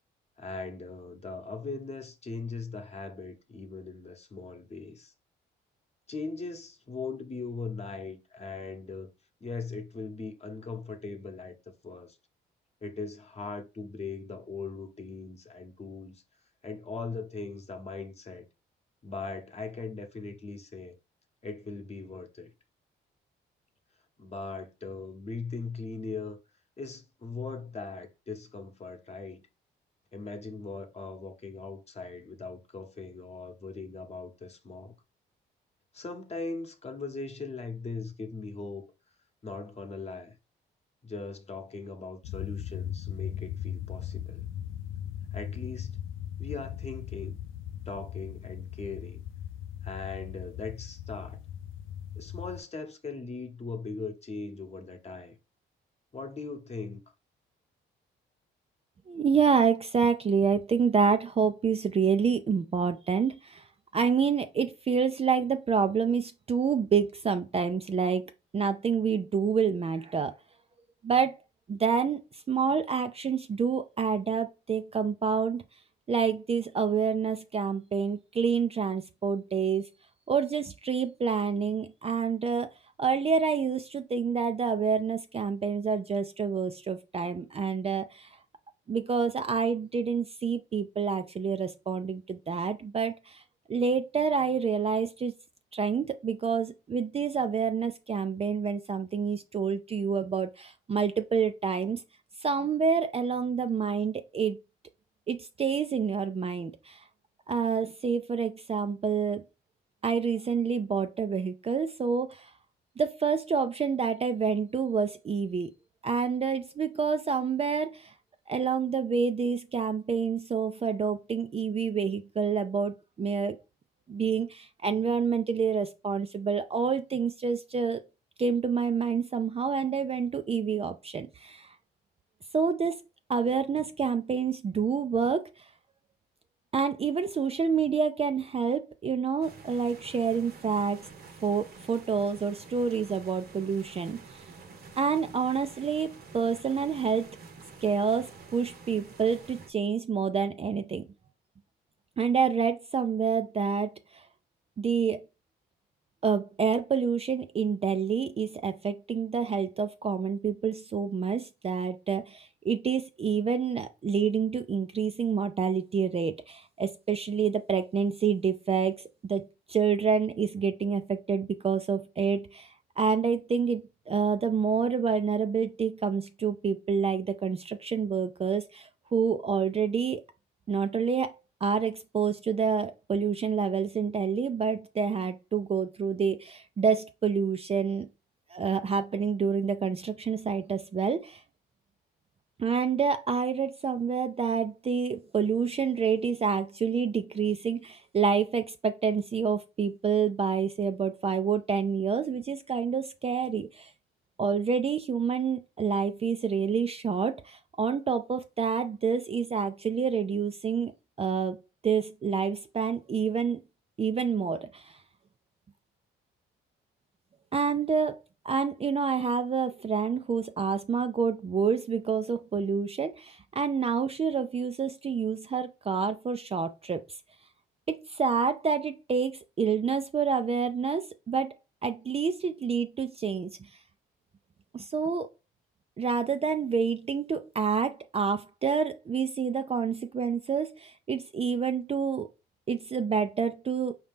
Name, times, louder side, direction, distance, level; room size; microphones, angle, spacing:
voice 1, 0.4-5.1 6.1-9.1 9.4-11.6 11.8-12.2 12.8-16.2 16.6-18.4 19.0-20.9 21.4-22.5 24.2-26.4 26.8-29.4 30.1-34.9 35.9-38.9 39.4-40.4 41.0-44.4 45.3-46.0 46.4-47.4 47.9-49.2 49.8-51.4 52.2-55.4 56.1-57.0, left 4 dB, 30° left, 1.0 m, -39 dB
sound 1, 42.2-52.6, left 10 dB, 90° left, 0.4 m, -38 dB
voice 2, 59.1-63.6 63.9-70.4 71.0-71.3 71.7-72.2 72.5-75.6 76.1-79.9 80.3-82.7 83.0-88.3 88.9-93.4 93.7-95.3 95.7-102.0 102.4-104.6 105.3-107.0 107.5-109.4 110.0-112.5 113.0-115.7 116.0-118.1 118.5-123.6 124.1-128.0 128.4-131.7 132.5-133.0 133.3-135.5 136.7-141.0 141.4-144.4 145.0-147.3 147.8-151.0 152.2-154.2 154.8-155.2 156.2-180.2 180.7-181.3 181.6-188.1 188.5-191.4 192.6-203.9 204.4-210.9 211.2-211.6 211.8-213.6 214.0-215.0 217.5-218.2 218.4-227.0 227.9-229.3 229.6-231.5 231.8-233.7 234.7-235.3 236.0-242.3 242.7-243.9, right 6 dB, 30° right, 0.4 m, -28 dB
sound 2, 139.4-149.7, right 4 dB, 50° right, 0.9 m, -49 dB
4.8 x 2.8 x 3.5 m
cardioid pair, 90°, 20 cm